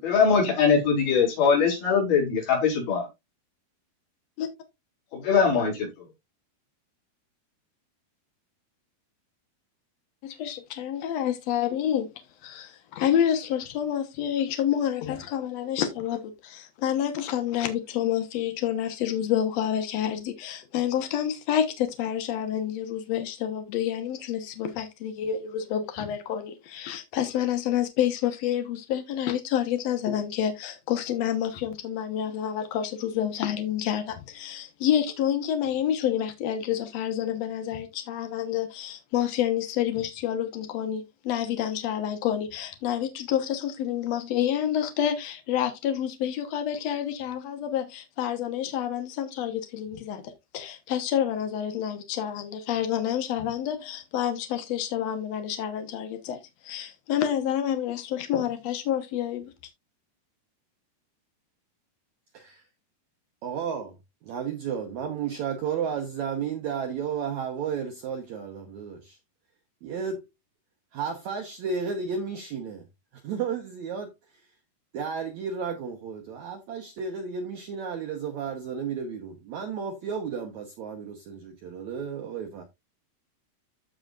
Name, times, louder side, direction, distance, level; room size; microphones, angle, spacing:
voice 1, 0.0-3.0 5.1-5.9, left 6 dB, 65° left, 5.9 m, -22 dB
voice 2, 10.2-12.1 12.4-59.5, left 10 dB, 80° left, 1.5 m, -28 dB
voice 3, 62.3-62.7 63.4-63.9 64.2-69.2 69.8-70.2 70.9-72.9 73.1-74.1 74.9-82.6, right 6 dB, 75° right, 1.7 m, -33 dB
14.5 x 5.0 x 2.4 m
omnidirectional pair, 4.6 m